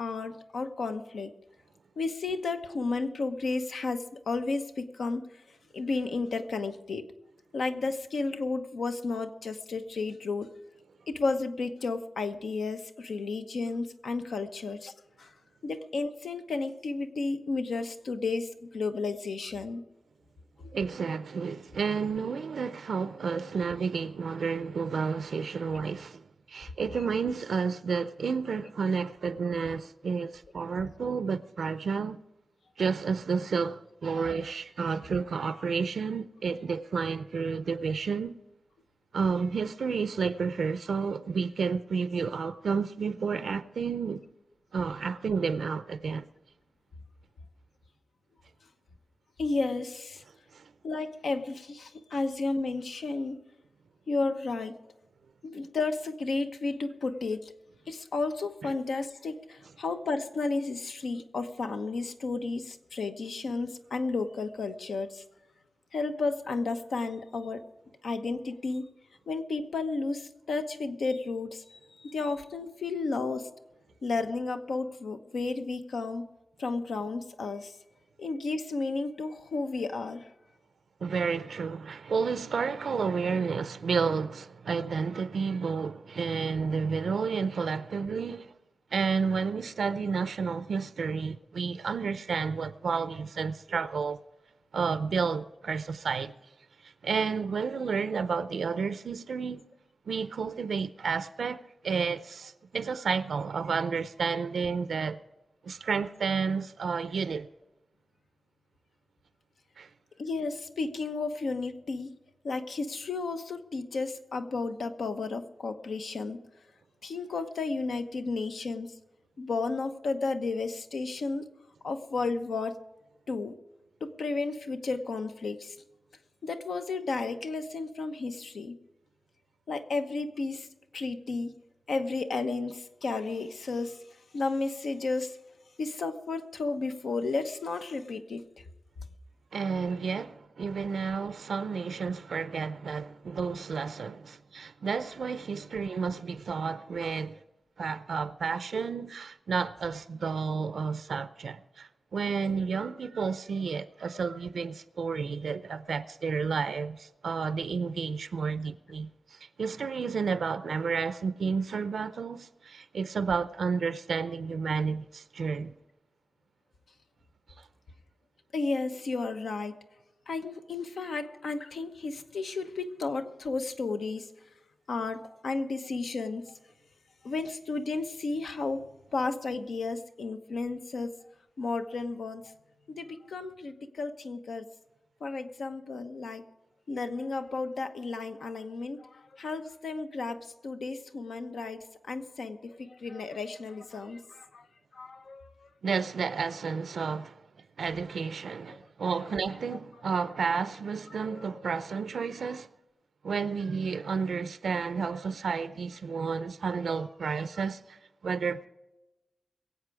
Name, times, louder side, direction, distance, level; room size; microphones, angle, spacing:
voice 1, 0.0-1.3 2.0-5.2 5.7-7.1 7.5-10.5 11.1-14.9 15.2-15.3 15.6-19.8 20.6-20.7 49.4-50.2 50.8-53.4 54.1-54.7 55.4-57.5 57.9-65.2 65.9-67.6 68.0-68.9 69.3-73.5 74.0-76.2 76.6-77.8 78.2-80.3 110.2-112.1 112.4-116.4 117.0-118.9 119.4-121.4 121.8-122.8 123.3-123.5 124.0-125.8 126.4-128.8 129.7-130.7 130.9-131.5 131.9-134.0 134.3-135.4 135.8-138.4 168.5-169.7 170.3-174.3 174.9-176.6 177.2-178.8 179.1-181.1 181.6-182.4 183.0-184.7 185.2-186.4 186.9-194.7 194.9-195.7 198.7-198.8 201.3-201.7, left 3 dB, 85° left, 1.1 m, -33 dB
voice 2, 20.7-32.2 32.8-38.4 39.1-44.2 44.7-46.3 50.5-50.7 81.0-88.5 88.9-94.2 94.7-96.3 96.8-99.7 100.1-105.2 105.6-107.5 109.8-109.9 139.5-147.4 147.8-165.7 167.6-167.7 195.8-197.4 197.8-202.7 203.2-208.7, right 5 dB, 85° right, 0.5 m, -31 dB
22.5 x 8.1 x 4.9 m
wide cardioid pair, 155°, 0 cm